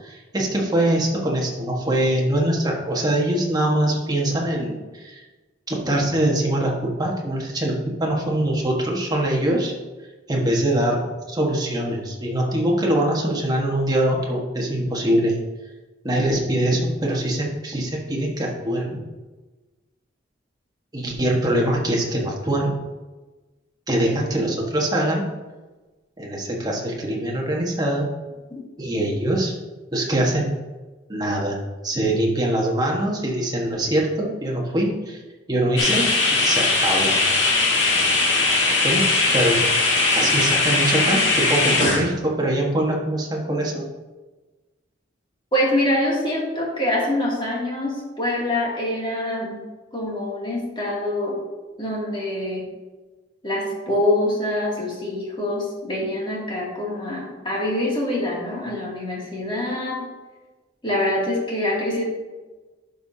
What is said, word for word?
Es que fue esto con esto, no fue, no es nuestra, o sea, ellos nada más piensan en quitarse de encima la culpa, que no les echen la culpa, no son nosotros, son ellos, en vez de dar soluciones. Y no digo que lo van a solucionar en un día o otro, es imposible, nadie les pide eso, pero sí se, sí se pide que actúen. Y, y el problema aquí es que no actúan, que dejan que los otros hagan, en este caso el crimen organizado, y ellos, pues ¿qué hacen? Nada, se limpian las manos y dicen, no es cierto, yo no fui, yo no hice, y se acabó. Bueno, pero así se hace mucho más, supongo que en México, pero allá en Puebla, ¿cómo están con eso? Pues mira, yo siento que hace unos años Puebla era como un estado donde las esposas, los hijos venían acá como a, a vivir su vida, ¿no? A la universidad. La verdad es que ha crecido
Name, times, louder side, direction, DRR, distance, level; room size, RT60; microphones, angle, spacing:
voice 1, 0.0-5.2 5.7-9.7 10.3-15.4 16.0-19.0 20.9-22.7 23.9-25.2 26.2-28.1 28.8-29.5 29.9-30.5 31.1-31.6 31.8-35.2 35.5-37.1 38.8-39.1 39.3-39.6 40.1-43.9, right 1 dB, 20° right, -1 dB, 1.4 m, -23 dB
sound 1, 35.8-42.0, left 3 dB, 75° left, 1.6 m, -20 dB
voice 2, 45.5-49.6 49.9-51.4 51.8-52.7 53.4-60.1 60.8-62.0, left 1 dB, 25° left, -5 dB, 2.4 m, -25 dB
11.5 x 5.7 x 2.8 m, 1.2 s
head